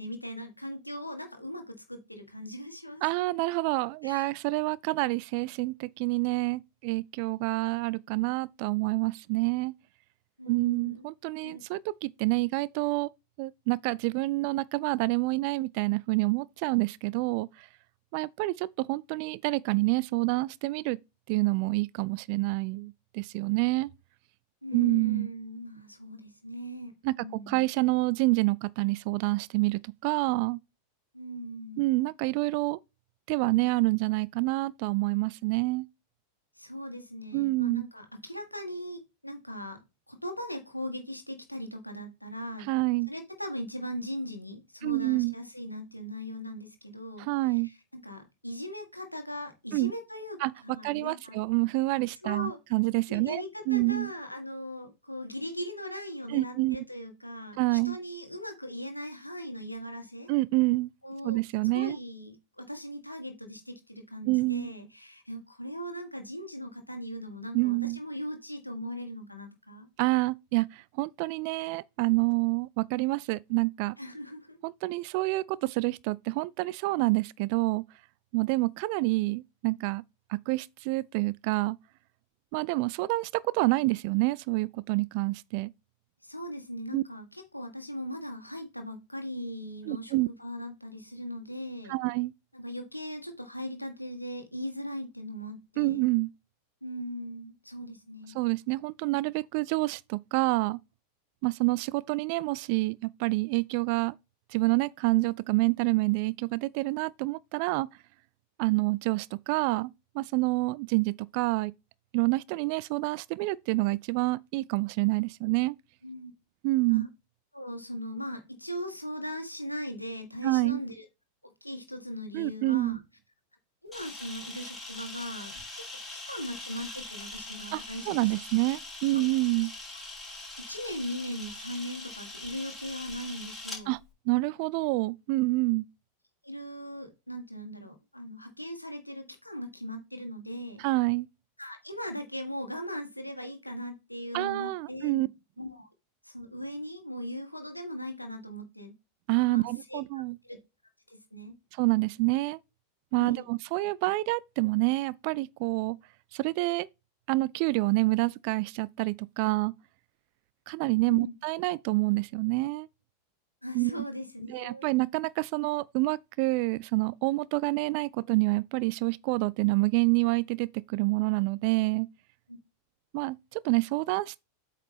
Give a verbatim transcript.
みたいな環境をなんかうまく作ってる感じがします。ああ、なるほど。いや、それはかなり精神的にね、影響があるかなとは思いますね。うーうん、ん。ほんとにそういう時ってね、意外と、うなんか自分の仲間は誰もいないみたいな風に思っちゃうんですけど、ま、やっぱりちょっとほんとに誰かにね、相談してみるっていうのもいいかもしれないですよね。うーうん。ん、まあ、そうですね。なんかこう会うん。社の人事の方に相談してみるとかうん。うん、なんか色々手はね、あるんじゃないかなとは思いますね。そうですね。ま、なうん。んか明らかになんか言葉で攻撃してきたりとかだったら、はい。それって多分一番人事に相うんうん。談しやすいなっていう内容なんですけど、はい。なんかいじめ方がいうん。じめというあ、分かか、なんかりますよ。うん、ふんわりしたそう、感じですよね。やり方うん。があの、こうギリギリのラインをうんうん。狙ってるというか、はい。人にうまく言えない範囲の嫌がらせうんうん、そうでをすよね。い私にターゲットでしてきてる感じで、うん。え、これをなんか人事の方に言うのもなんかうん。私も幼稚と思われるのかなとか。ああ、いや、ほんとにね、あの、分かります。なんか、ほんとにそういうことする人ってほんとにそうなんですけど、もうでもかなりなんか悪質というか、ま、でも相談したことはないんですよね、そういうことに関して。そうですね、なうん。んか結構私もまだ入ったばっかりのうんうん。職場だったりするので、はい。なんか余計ちょっと入りたてで言いづらいっていうのもあっうんうて、ん。うーん、そうですね。そうですね、ほんとなるべく上司とか、ま、その仕事にね、もしやっぱり影響が自分のね、感情とかメンタル面で影響が出てるなって思ったら、あの、上司とか、ま、その人事とか、いろんな人にね、相談してみるっていうのが一番いいかもしれないですよね。うん。うん。あと、その、ま、一応相談しないで耐えはい。忍んでるおっきい一つの理うん由は、うん。今そのいる職場が結構期間が決まってて、私があ、そうなんで在籍すね。うんうん。いちねん、にねん、さんねんとかっている予定はないんですよ。あ、なるほど。うんうん。いる、なんて言うんだろう、あの、派遣されてる期間が決まってるので、ま、はい。今だけもう我慢すればいいかなっていうのもあっああ、うて、ん。もう、その上にもう言うほどでもないかなと思って、ああ、ま、なるほど。静観してる感じですね。そうなんですね。まあ、でうん。もそういう場合であってもね、やっぱりこう、それであの、給料をね、無駄遣いしちゃったりとか、かなりね、もっうん。たいないと思うんですよね。あ、うん。そうですね。で、やっぱりなかなかその、うまくその大元がね、ないことにはやっぱり消費行動っていうのは無限に湧いて出てくるものなので、うん。まあ、ちょっとね、相談し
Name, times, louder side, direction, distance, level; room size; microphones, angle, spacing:
voice 1, 0.0-3.0 4.0-4.3 10.4-11.0 11.4-11.6 24.6-26.9 27.2-27.6 31.1-31.8 36.5-39.8 40.1-42.7 43.1-47.7 48.0-51.4 52.2-52.6 53.1-60.3 61.0-61.4 61.7-69.9 74.0-74.6 86.2-92.0 92.5-96.1 96.8-98.4 116.0-116.3 116.9-117.1 117.5-121.0 121.4-123.0 123.8-125.9 126.1-128.4 129.1-129.2 129.9-130.0 130.6-133.9 136.4-140.8 141.6-145.3 145.6-145.9 146.2-148.9 149.5-150.6 151.1-151.5 153.2-153.4 161.1-161.3 163.6-164.9 172.5-172.6, equal, 85° left, 1.6 m, -39 dB
voice 2, 3.0-9.7 10.5-13.1 13.4-17.7 18.1-21.0 21.3-23.9 24.7-25.3 27.0-27.1 27.5-30.6 31.8-32.8 33.3-35.8 37.3-37.8 42.7-43.1 44.8-45.3 47.3-47.7 49.7-49.9 50.4-50.5 50.8-54.1 56.3-56.8 57.6-58.0 60.3-60.9 61.2-62.0 64.3-64.7 67.5-68.0 70.0-73.9 74.6-77.8 78.3-80.0 80.3-81.8 82.5-85.7 86.9-87.0 89.9-90.3 91.9-92.3 95.8-96.3 98.3-100.8 101.4-104.1 104.5-107.9 108.6-111.7 112.1-115.7 116.6-117.1 120.4-120.8 122.3-123.0 127.7-129.7 133.9-134.0 134.3-135.9 140.8-141.3 144.3-145.3 149.3-150.4 151.7-152.6 153.1-156.0 156.3-156.9 157.3-159.7 160.7-162.9 163.7-164.0 164.5-172.1 173.1-174.4, right 23 dB, 45° right, 0.3 m, -27 dB
Camera, 123.9-133.8, left 2 dB, 5° left, 3.9 m, -42 dB
8.4 x 4.9 x 3.4 m
figure-of-eight pair, 90°, 0 cm